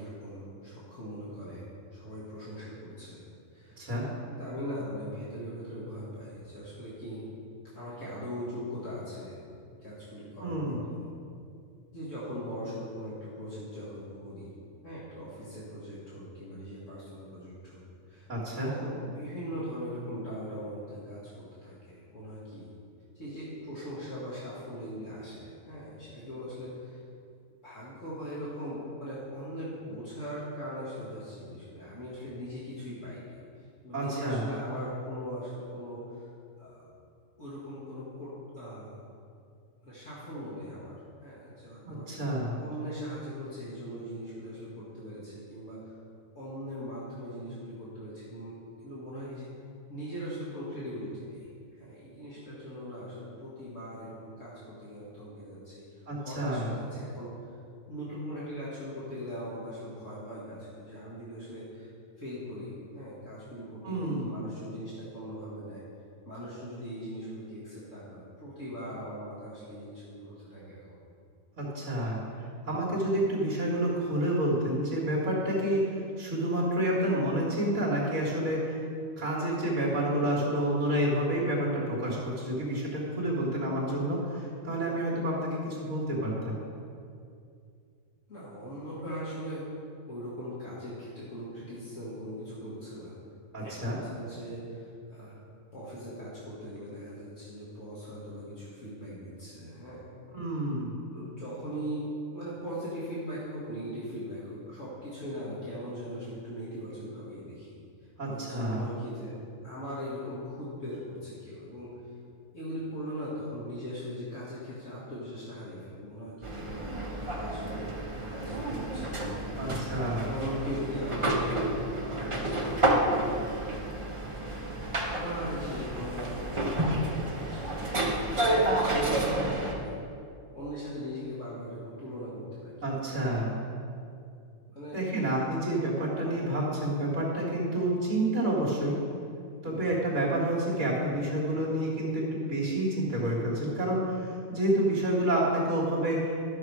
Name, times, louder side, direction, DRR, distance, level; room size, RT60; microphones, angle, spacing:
voice 1, 0.0-1.6 1.9-3.2 3.5-3.9 4.3-7.2 7.7-9.4 9.8-11.0 11.9-14.5 14.8-17.8 18.1-18.3 18.6-22.7 23.1-27.0 27.6-33.4 33.8-36.3 36.6-36.8 37.4-39.0 39.8-41.0 41.2-42.3 42.6-45.9 46.3-48.6 48.8-49.5 49.9-51.5 51.8-55.9 56.2-57.3 57.9-61.9 62.2-65.8 66.3-71.0 88.3-89.6 90.1-93.1 93.5-95.3 95.7-100.1 101.1-102.0 102.3-107.7 108.3-109.3 109.6-111.9 112.5-119.7 120.2-124.4 125.0-128.1 128.9-129.9 130.5-133.2 134.7-135.0 135.2-135.5 139.6-139.9, equal, 65° left, -9 dB, 2.2 m, -40 dB
voice 2, 3.8-4.1 10.4-10.8 18.3-18.7 33.9-34.4 41.8-42.5 56.1-56.7 63.8-64.3 71.6-78.8 79.2-86.6 93.5-94.0 100.3-100.9 108.2-108.8 119.6-120.3 132.8-133.5 134.9-139.0 139.6-146.4, right 1 dB, 65° right, -6 dB, 2.2 m, -29 dB
sound 1, 116.4-129.7, right 1 dB, 25° right, 1.0 m, -30 dB
12.0 x 6.4 x 4.7 m, 2.4 s
omnidirectional pair, 1.4 m